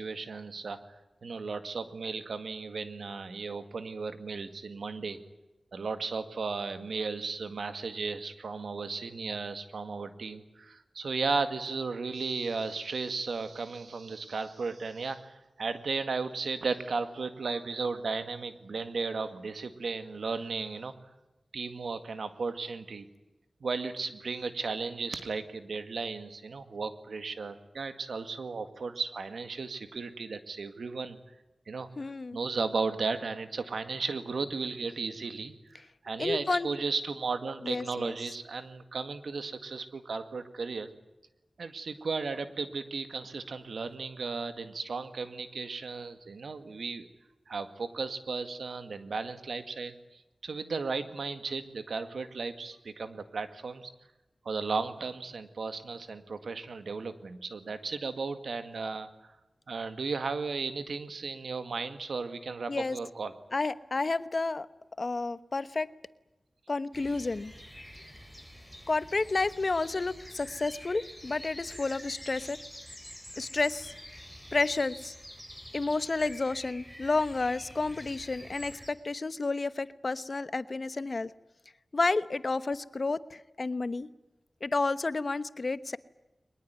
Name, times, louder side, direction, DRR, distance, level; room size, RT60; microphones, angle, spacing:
voice 1, 0.0-5.2 5.7-20.9 21.5-23.1 23.6-31.2 31.7-31.9 32.3-40.9 41.6-47.1 47.5-53.9 54.5-59.1 59.7-63.3 67.0-67.1, right 4 dB, 85° right, 10 dB, 2.0 m, -35 dB
voice 2, 32.0-32.4 36.2-36.7 37.6-38.2 62.7-63.0 63.5-64.7 65.0-65.9 66.7-67.5 68.9-72.6 73.4-73.9 74.5-75.1 75.7-81.3 81.9-84.1 84.6-86.0, left 3 dB, 55° left, 15 dB, 1.1 m, -31 dB
sound 1, 66.9-78.9, equal, 5° right, 7.3 m, -47 dB
22.5 x 21.0 x 9.6 m, 0.98 s
cardioid pair, 45°, 0 cm